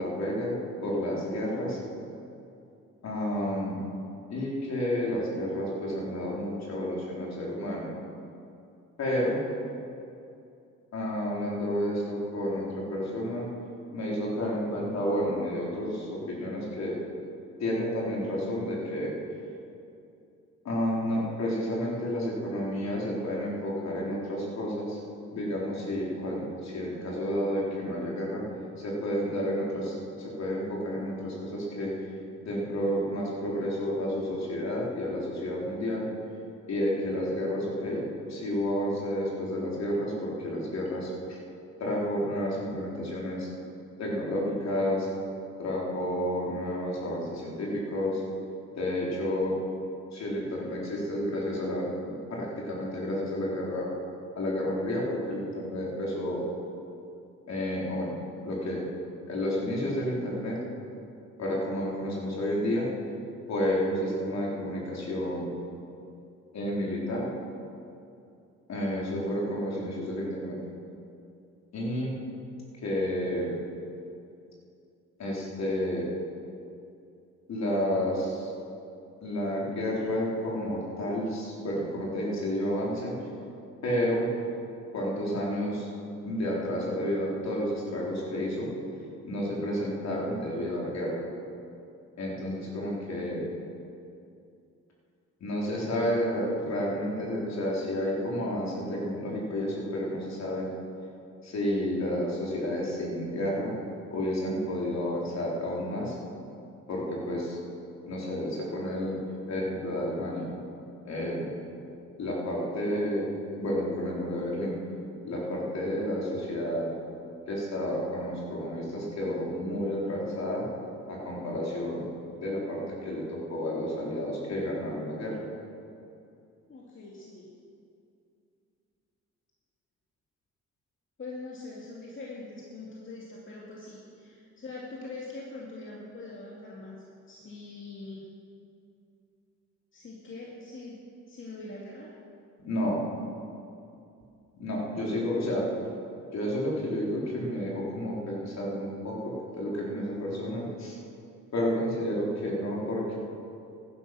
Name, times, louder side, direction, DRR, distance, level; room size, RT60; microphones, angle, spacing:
voice 1, 0.0-1.8 3.0-3.8 4.3-7.9 9.0-9.4 10.9-13.5 13.9-17.0 17.6-19.1 20.6-25.0 25.3-28.4 28.8-31.9 32.4-36.1 36.7-38.0 38.3-41.4 41.8-43.5 44.0-45.1 45.6-48.2 48.8-49.5 50.1-53.9 54.3-56.4 57.5-58.2 58.4-58.9 59.3-60.6 61.4-62.9 63.5-65.5 66.5-67.3 68.7-70.6 71.7-72.2 72.8-73.6 75.2-76.1 77.5-78.5 79.2-83.2 83.8-84.3 84.9-85.9 86.2-88.7 89.2-91.2 92.2-93.5 95.4-100.7 101.4-103.7 104.1-106.1 106.9-107.6 108.1-109.2 109.5-110.5 111.0-111.5 112.2-113.3 113.6-114.8 115.2-116.9 117.5-120.7 121.1-122.1 122.4-125.4 142.6-143.0 144.6-145.7 146.3-151.0 151.5-153.2, equal, 60° left, -3 dB, 4.1 m, -30 dB
voice 2, 126.7-127.5 131.2-137.0 137.3-138.3 139.9-142.1, left 3 dB, 40° left, -4 dB, 2.3 m, -43 dB
15.0 x 10.5 x 6.2 m, 2.5 s
cardioid pair, 90°, 30 cm